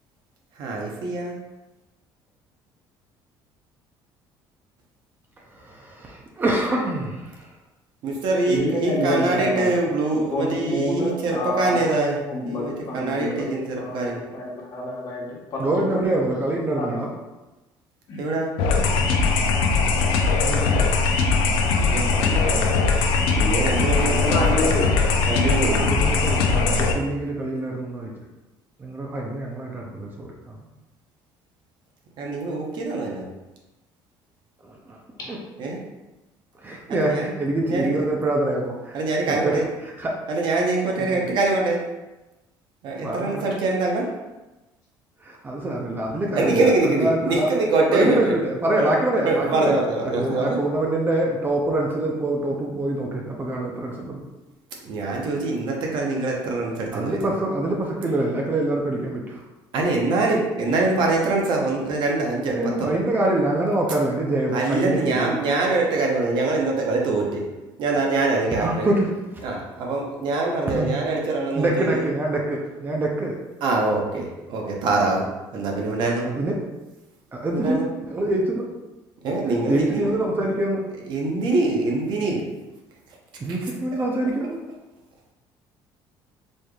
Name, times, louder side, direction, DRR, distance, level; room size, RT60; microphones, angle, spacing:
voice 1, 0.6-1.3 8.0-12.2 12.4-14.2 18.2-18.5 21.8-22.6 23.4-24.6 25.3-25.9 32.2-33.2 35.6-35.8 36.9-37.2 37.7-38.1 38.9-39.7 40.3-41.8 42.8-44.1 46.3-48.3 48.8-48.9 49.2-50.6 54.9-57.2 59.7-62.9 64.5-67.4 67.8-68.9 69.4-72.0 73.6-75.3 75.5-76.3 77.5-77.9 79.2-80.2 81.1-82.4 83.5-83.6, right 3 dB, 60° right, -1 dB, 0.8 m, -24 dB
voice 2, 6.0-7.1 15.6-17.1 20.3-20.8 25.6-28.1 28.8-30.3 35.3-35.4 36.6-38.7 39.3-40.2 41.0-41.2 43.0-43.4 45.3-47.5 47.9-54.1 56.9-59.2 62.5-65.4 68.6-69.1 70.7-70.9 71.6-73.4 76.2-76.6 77.3-78.6 79.7-80.8 83.4-84.6, right 1 dB, 25° right, -1 dB, 0.5 m, -25 dB
voice 3, 8.5-9.7 10.3-11.8 12.3-16.1 16.8-16.9 18.1-18.2 23.9-24.9 35.2-35.3, left 1 dB, 50° left, -5 dB, 1.2 m, -28 dB
sound 1, 18.6-26.9, left 4 dB, 85° left, 0.5 m, -20 dB
4.2 x 3.2 x 2.3 m, 1.1 s
cardioid pair, 135°, 9 cm